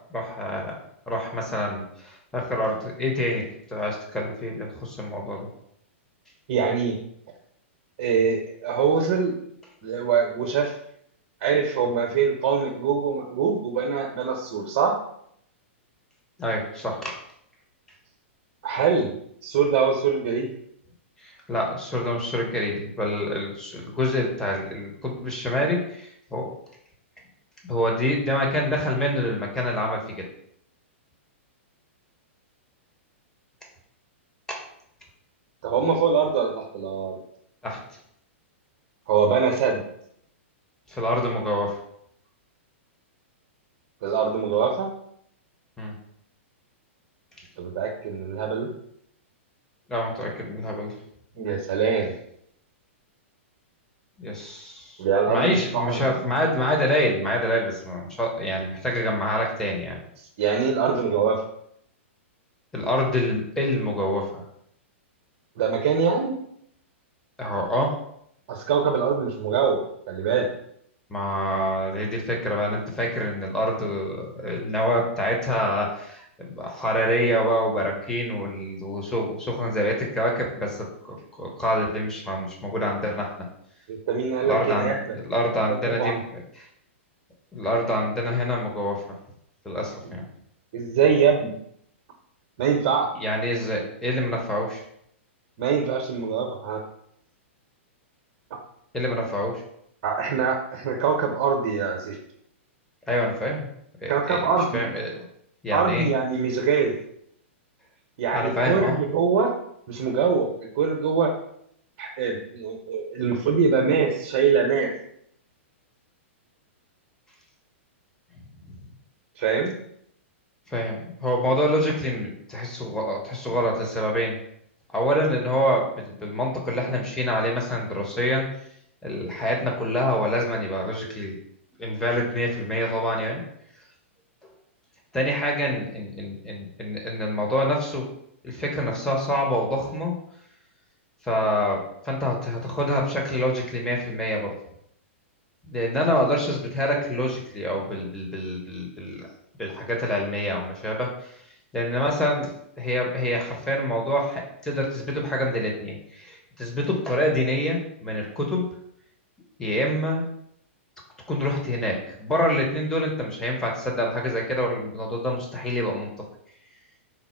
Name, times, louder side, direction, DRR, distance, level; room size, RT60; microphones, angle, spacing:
voice 1, 0.1-0.8 1.1-5.5 16.4-17.2 21.2-26.5 27.6-30.2 34.5-34.6 37.6-37.8 40.9-41.8 45.8-45.9 49.9-51.0 54.2-55.0 55.3-60.0 62.7-64.4 67.4-68.0 71.1-83.3 84.4-85.0 85.2-86.2 86.6-86.7 87.5-89.0 89.6-90.2 93.1-94.8 98.9-99.6 103.1-103.7 104.0-104.4 104.7-105.1 105.6-106.1 108.3-108.9 118.7-118.8 120.7-124.4 124.9-128.5 129.0-131.4 131.8-133.4 135.1-138.1 138.4-140.2 141.2-144.5 145.7-149.3 149.6-151.3 151.7-158.7 159.6-160.2 161.3-166.3, left 1 dB, 10° left, -1 dB, 0.9 m, -26 dB
voice 2, 6.5-7.0 8.0-9.4 9.8-10.7 11.4-14.9 18.6-19.1 19.4-20.5 35.6-37.2 39.1-39.8 44.0-44.9 47.6-48.7 51.4-52.1 55.0-56.1 60.4-61.4 65.6-66.3 68.5-70.5 83.9-85.0 85.7-86.2 90.7-91.5 92.6-93.1 95.6-96.8 100.0-102.2 104.1-104.8 105.7-106.9 108.2-109.5 109.9-111.3 112.0-114.9 119.4-119.7, right 6 dB, 55° right, 0 dB, 0.7 m, -23 dB
4.2 x 2.0 x 4.3 m, 0.70 s
hypercardioid pair, 120°, 7 cm